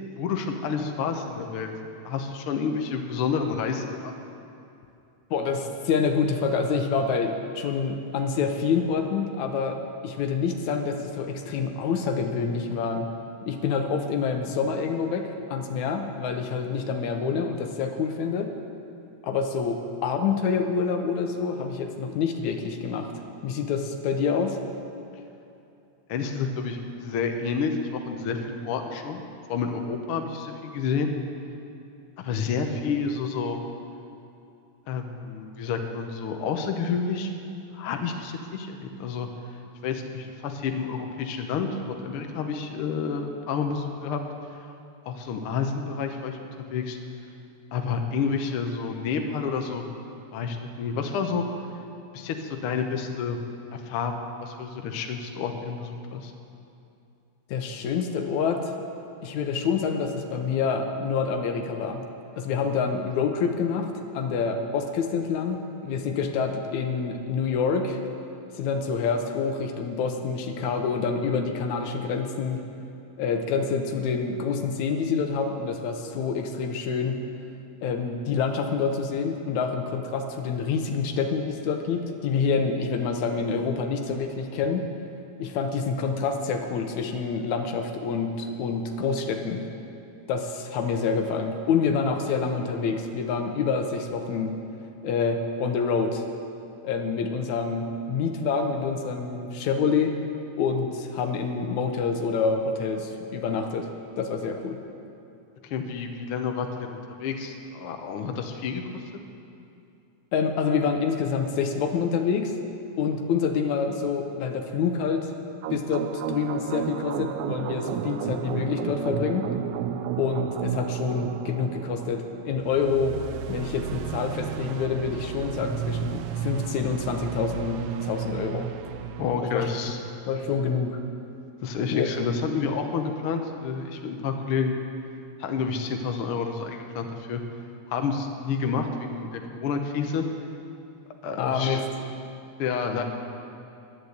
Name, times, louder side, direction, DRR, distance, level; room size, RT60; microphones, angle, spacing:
voice 1, 0.2-1.7 2.0-4.1 26.1-31.1 32.2-33.6 34.9-37.3 37.7-39.3 39.8-44.2 45.0-47.0 47.7-49.8 50.3-51.4 52.1-53.4 53.7-54.1 54.4-56.3 105.6-108.8 129.2-130.0 131.6-134.8 135.4-137.4 137.9-140.2 141.2-141.8 142.6-143.0, left 5 dB, 65° left, 4 dB, 1.5 m, -29 dB
voice 2, 5.3-13.1 13.4-18.5 19.2-23.1 23.4-24.6 57.5-58.7 59.2-62.0 62.4-68.0 68.6-72.6 73.2-77.2 77.8-84.9 85.4-89.6 90.3-94.6 95.0-96.2 96.8-100.2 100.6-103.9 104.2-104.8 110.3-112.5 113.0-115.3 115.7-119.5 120.2-123.2 123.5-128.7 129.4-129.7 130.3-131.0 131.9-132.1 141.4-141.8, left 5 dB, 80° left, 5 dB, 2.2 m, -27 dB
sound 1, 115.6-129.4, right 9 dB, 80° right, 1.9 m, -32 dB
11.0 x 10.0 x 8.0 m, 2.7 s
omnidirectional pair, 3.4 m